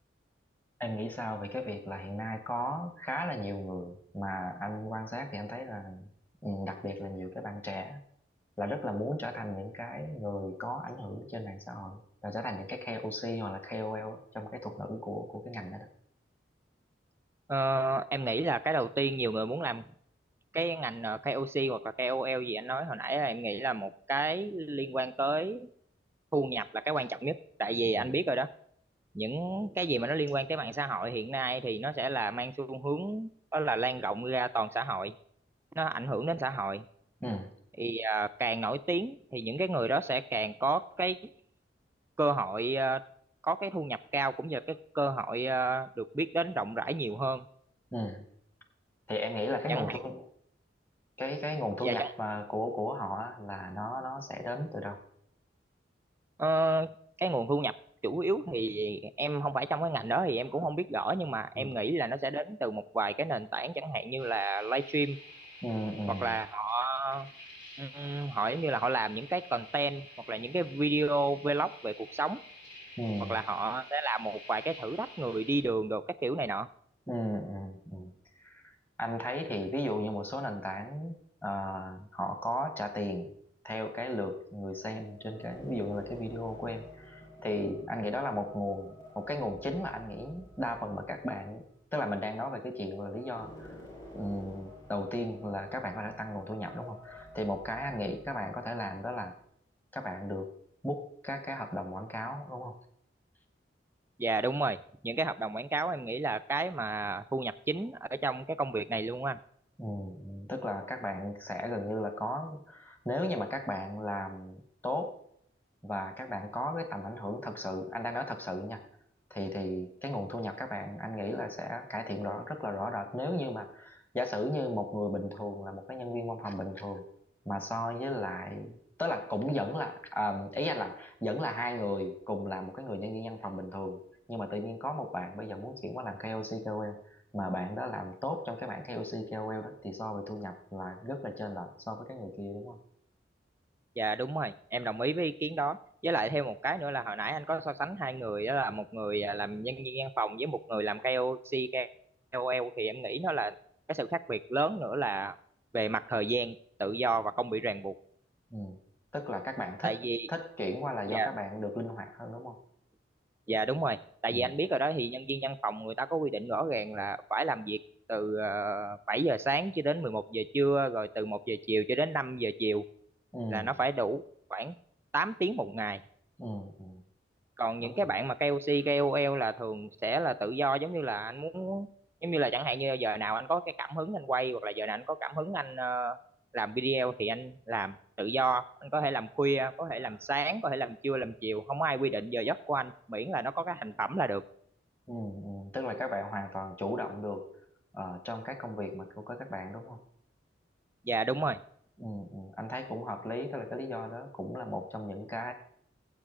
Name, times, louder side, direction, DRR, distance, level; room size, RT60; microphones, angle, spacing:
voice 1, 0.8-6.1 6.4-8.0 8.6-15.9 27.8-28.1 37.2-37.5 47.9-48.2 49.1-50.2 51.2-55.0 61.6-61.8 65.6-66.4 73.0-73.4 77.1-78.1 78.4-78.6 79.0-83.3 83.6-91.6 91.9-93.8 94.1-99.3 99.9-100.5 100.8-102.8 109.8-115.2 115.8-118.8 119.3-127.1 127.4-134.0 134.3-137.0 137.3-142.8 158.5-158.8 159.1-160.0 160.3-162.6 164.3-164.5 173.3-173.7 176.4-177.0 177.8-178.1 195.1-197.5 197.9-200.0 202.0-205.5, left 1 dB, 10° left, 7 dB, 1.1 m, -36 dB
voice 2, 17.5-19.8 20.5-25.7 26.3-28.5 29.1-35.1 35.8-36.8 37.8-41.2 42.2-43.0 43.4-47.5 49.7-49.9 51.8-52.1 56.4-57.8 58.0-65.2 66.2-67.3 67.8-72.4 73.3-76.7 104.2-109.4 144.0-145.8 146.0-151.9 152.3-153.5 153.9-155.4 155.7-157.9 159.8-160.3 161.1-161.3 163.5-167.8 168.1-172.8 173.5-174.2 174.5-174.7 175.1-176.0 177.6-181.9 182.2-186.2 186.5-194.4 201.0-201.6, right 2 dB, 15° right, 13 dB, 0.3 m, -31 dB
sound 1, 64.2-75.6, left 1 dB, 80° left, 5.0 m, -50 dB
sound 2, 84.7-99.4, left 1 dB, 25° left, 5.9 m, -51 dB
15.0 x 8.1 x 3.7 m, 0.66 s
head